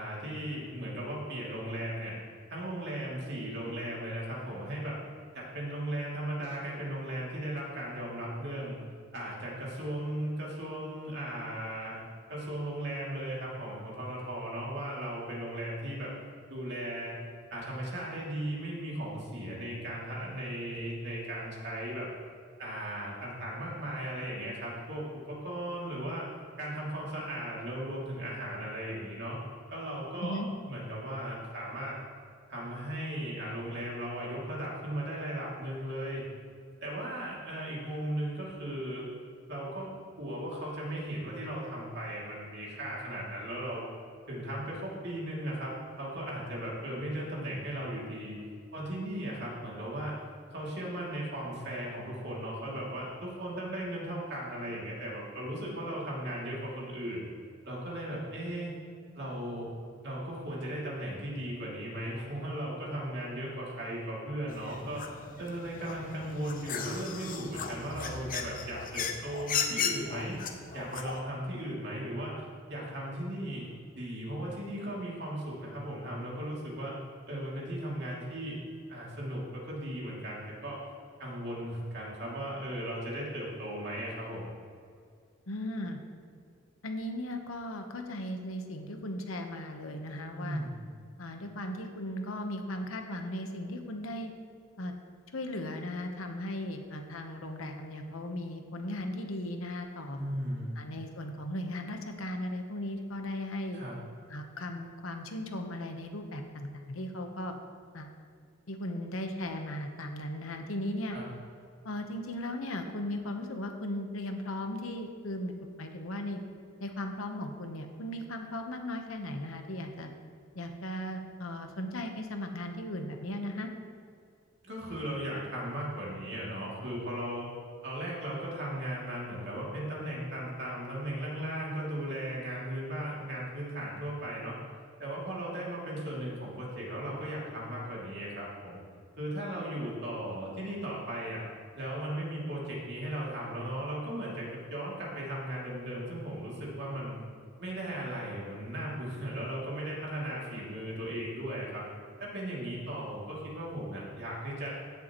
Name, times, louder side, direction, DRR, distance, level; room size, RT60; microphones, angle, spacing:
voice 1, 0.0-2.2 2.5-5.0 5.3-8.7 9.1-12.0 12.3-16.1 16.5-17.2 17.5-22.1 22.6-26.3 26.6-29.4 29.7-32.0 32.5-36.2 36.8-39.1 39.5-43.9 44.3-48.4 48.7-50.2 50.5-57.3 57.6-58.8 59.2-59.7 60.0-65.0 65.4-70.4 70.7-72.4 72.7-73.7 74.0-77.0 77.3-78.6 78.9-80.8 81.2-84.4 90.3-90.8 100.1-100.7 103.7-103.9 111.1-111.3 124.6-127.6 127.8-134.6 135.0-138.8 139.2-141.4 141.8-147.2 147.6-151.8 152.2-154.8, right 1 dB, 55° right, -5 dB, 2.6 m, -37 dB
sound 1, 64.5-71.2, left 6 dB, 45° left, 0.7 m, -36 dB
voice 2, 85.5-86.0 86.8-90.6 91.2-94.3 94.8-94.9 95.3-100.2 100.8-103.8 104.3-107.5 107.9-108.1 108.7-111.2 111.8-116.4 116.8-120.1 120.5-123.7, left 1 dB, 85° left, 5 dB, 1.0 m, -37 dB
15.5 x 7.0 x 3.0 m, 2.2 s
head